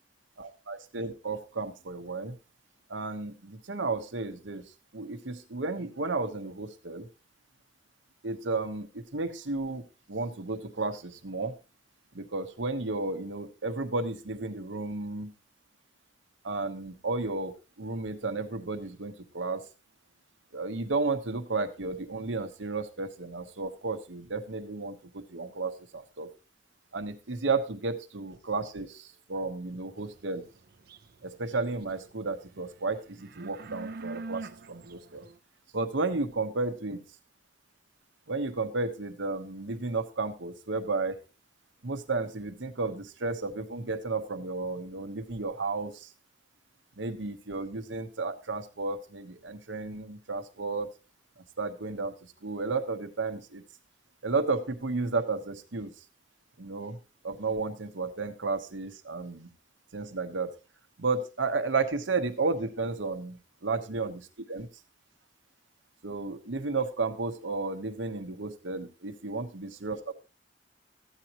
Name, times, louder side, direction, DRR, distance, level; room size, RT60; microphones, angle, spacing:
voice 1, 0.4-2.4 2.9-7.1 8.2-9.8 10.1-11.5 12.1-15.3 16.4-19.6 20.5-26.3 26.9-30.4 31.2-35.3 35.7-37.0 38.3-41.2 41.8-46.1 47.0-50.9 51.6-53.6 54.2-55.9 56.6-57.0 57.2-59.5 59.9-60.5 61.0-64.7 66.0-70.1, right 3 dB, 85° right, 7 dB, 1.1 m, -33 dB
sound 1, 30.0-32.1 32.4-35.3, right 3 dB, 55° right, 0.6 m, -43 dB
14.0 x 9.1 x 2.9 m, 0.31 s
head